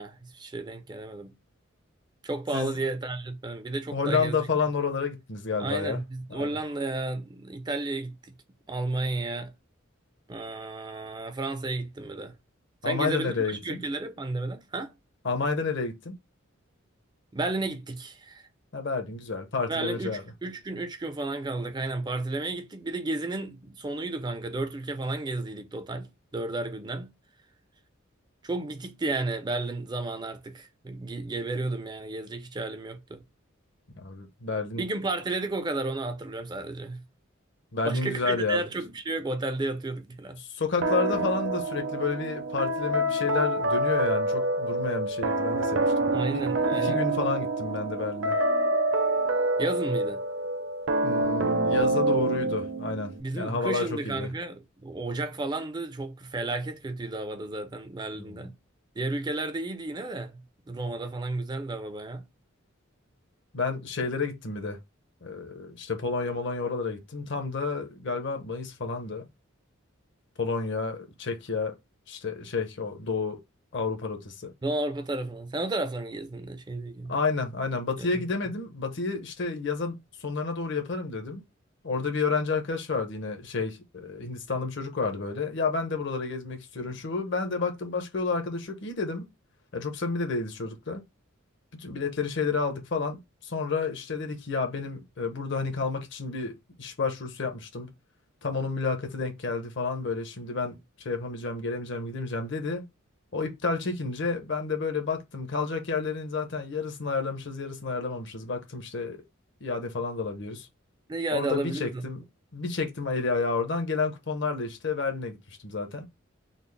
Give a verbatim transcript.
Hiçbir şey denk gelemedim. Çok pahalı Siz diye tercih etmedim. Bir de çok daha Hollanda gezecek. falan oralara gittiniz galiba Aynen. ya. Biz Aynen. Hollanda'ya, İtalya'ya gittik. Almanya'ya, aa, Fransa'ya gittim bir de. Sen Almanya'da gezebildin mi nereye başka gittin? ülkeleri pandemiden? Ha? Almanya'da nereye gittin? Berlin'e gittik. Ha, Berlin güzel. Berlin üç Partilemece. üç gün üç gün falan kaldık. Aynen partilemeye gittik. Bir de gezinin sonuydu kanka. Dört ülke falan gezdiydik total. Dörder günden. Çok bitikti yani Berlin zamanı artık. Ge- geberiyordum yani. Gezecek hiç halim yoktu. Abi, Bir Berlin gün partiledik o kadar, onu hatırlıyorum sadece. Berlin Başka güzel ya. kaydeder çok bir şey yok. Otelde yatıyorduk genelde. Sokaklarda falan da sürekli böyle bir partileme bir şeyler dönüyor yani. Çok durmayan bir şeydi. Ben de sevmiştim. İki, Aynen iki gün aynen. falan gittim ben de Berlin'e. Yazın mıydı? Hmm, yaza doğruydu. Aynen. Yani Bizim havalar kışındı çok iyiydi. kanka. Ocak falandı. Çok felaket kötüydü havada zaten Berlin'de. Diğer ülkelerde iyiydi yine de. Roma'da falan güzeldi hava baya. Ben şeylere gittim bir de. Ee, işte Polonya, Molonya oralara gittim. Tam da galiba Mayıs falandı. Polonya, Çekya, işte şey o Doğu Avrupa rotası. Doğu Avrupa tarafından. Sen o taraflarını gezdin de şey değil. Aynen, aynen. Batı'ya gidemedim. Batı'yı işte yazın sonlarına doğru yaparım dedim. Orada bir öğrenci arkadaş vardı yine şey e, Hindistanlı bir çocuk vardı böyle. Ya ben de buraları gezmek istiyorum şu. bu. Ben de baktım başka yol arkadaş yok. İyi dedim. Ya çok samimi de değiliz çocukla. Bütün biletleri şeyleri aldık falan. Sonra işte dedi ki ya benim e, burada hani kalmak için bir iş başvurusu yapmıştım. Tam onun mülakatı denk geldi falan böyle. Şimdi ben şey yapamayacağım, gelemeyeceğim, gidemeyeceğim dedi. O iptal çekince ben de böyle baktım. Kalacak yerlerin zaten yarısını ayarlamışız, yarısını ayarlamamışız. Baktım işte iade falan da alabiliyoruz. Ne iade Orada bir alabilirdin? çektim. Bir çektim eli ayağı oradan. Gelen kuponlarla işte Berlin'e gitmiştim zaten.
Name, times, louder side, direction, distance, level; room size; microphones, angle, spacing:
voice 1, 0.0-1.4 2.2-4.4 5.6-8.3 8.7-9.5 10.3-12.4 12.8-14.9 17.3-18.4 19.7-27.1 28.4-33.2 34.8-37.0 37.8-40.4 46.1-47.1 49.6-50.2 53.2-58.5 59.0-60.4 60.7-62.3 74.6-77.1 78.0-78.2 111.1-112.0, right 2 dB, 20° right, 0.4 m, -32 dB
voice 2, 3.9-6.0 6.3-6.5 12.8-13.8 15.2-16.1 18.7-20.2 34.0-34.8 37.7-38.6 40.4-46.5 46.8-48.3 51.0-54.3 58.2-58.4 63.5-64.8 65.2-69.3 70.4-71.7 72.1-73.4 73.7-74.5 77.1-81.4 81.8-89.3 89.7-91.0 91.8-96.5 96.8-97.9 98.4-102.8 103.3-109.2 109.6-110.7 111.3-112.2 112.5-116.1, left 4 dB, 60° left, 0.8 m, -30 dB
sound 1, 40.8-53.2, right 2 dB, 65° right, 0.6 m, -27 dB
3.9 x 2.0 x 3.3 m
head